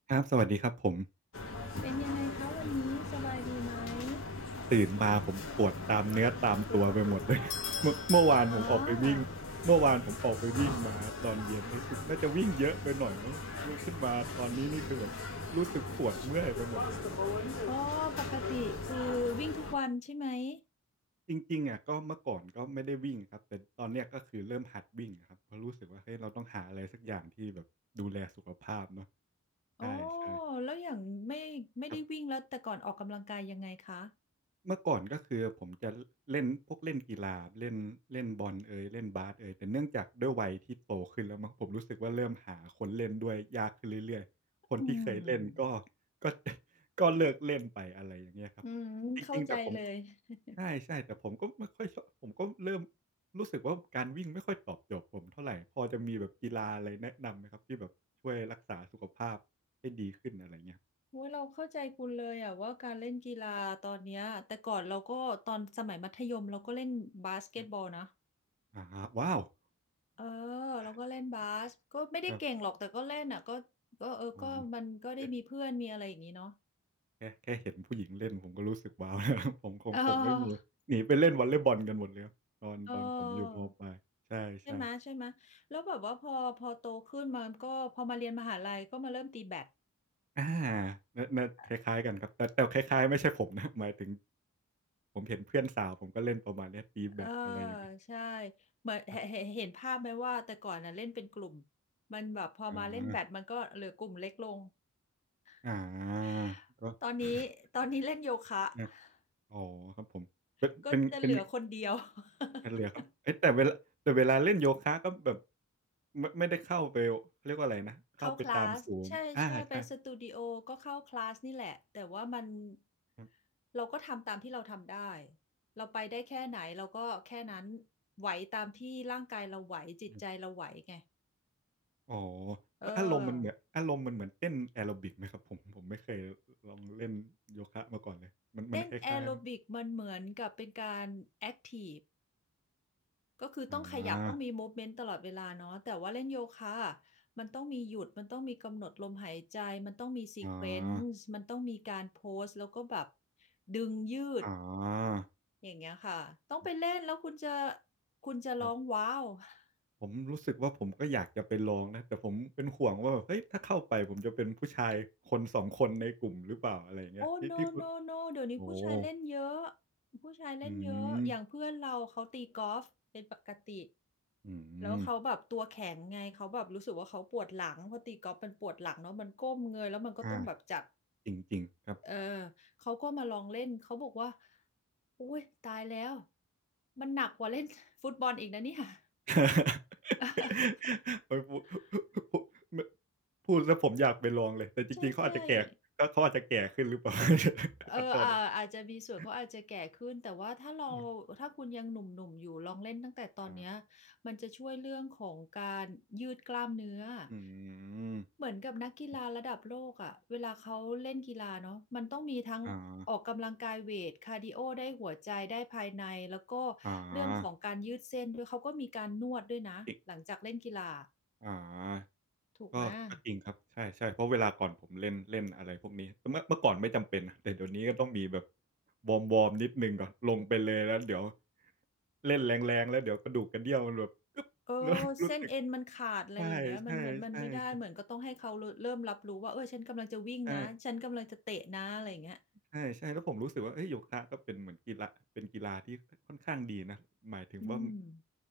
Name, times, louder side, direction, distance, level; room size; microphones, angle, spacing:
voice 1, 0.1-1.1 4.7-7.5 7.8-9.3 9.6-15.1 15.5-17.0 17.3-17.4 21.3-23.3 23.5-25.2 25.5-27.6 28.0-28.3 28.6-29.0 29.8-30.4 34.7-40.6 40.9-44.2 44.7-45.8 46.2-46.6 47.0-48.5 49.2-49.8 50.6-51.9 52.2-52.9 53.3-57.9 58.2-58.9 59.2-59.4 59.8-60.7 68.7-69.4 72.3-72.4 74.4-74.6 77.2-80.0 80.2-80.6 80.9-82.3 82.6-84.0 84.3-84.8 90.4-94.2 95.2-97.8 102.7-103.2 105.6-106.6 106.8-106.9 107.2-107.4 108.8-108.9 109.5-110.3 110.6-111.4 112.6-113.8 114.1-115.4 116.1-119.8 123.2-123.3 132.1-132.6 133.0-135.3 135.7-136.3 136.6-138.3 138.5-138.8 139.1-139.3 143.7-144.3 150.4-151.0 154.4-155.2 160.0-165.1 165.3-167.2 168.6-169.1 170.6-171.3 174.4-175.1 180.2-180.5 181.3-182.0 189.3-189.8 190.0-192.0 192.3-192.4 192.7-192.8 193.5-195.7 196.0-197.7 198.1-198.2 199.2-199.3 200.9-201.0 203.4-203.6 207.3-208.2 212.7-213.0 216.8-217.4 221.4-222.0 222.7-222.9 223.3-223.4 223.8-228.4 229.0-231.3 232.2-234.1 234.8-235.3 236.4-237.6 240.5-240.7 242.7-245.1 245.4-246.0 246.3-247.0 247.2-247.9, right 3 dB, 35° right, 0.5 m, -34 dB
sound 1, 1.3-19.7, left 3 dB, 60° left, 1.2 m, -39 dB
voice 2, 1.8-4.3 8.4-9.4 17.7-20.6 29.8-34.1 44.8-45.5 48.6-50.6 61.1-68.1 70.2-73.6 74.0-76.5 79.9-80.6 82.9-83.7 84.7-89.7 91.6-91.7 97.2-98.5 98.8-101.6 102.1-104.7 105.5-105.6 106.2-106.7 107.0-109.1 110.8-113.1 118.2-118.8 119.1-122.8 123.7-125.3 125.8-127.9 128.2-131.0 132.8-133.5 138.7-142.0 143.4-147.0 147.4-153.1 153.7-154.5 155.6-157.8 158.2-159.6 167.2-169.7 170.2-172.9 173.1-173.9 174.8-180.9 182.0-184.4 185.2-186.3 187.0-189.0 190.2-190.5 195.0-195.7 197.9-207.3 208.4-212.8 213.1-221.1 222.6-223.2 234.7-242.4 247.6-248.2, left 4 dB, 30° left, 0.5 m, -39 dB
5.0 x 3.6 x 5.6 m
head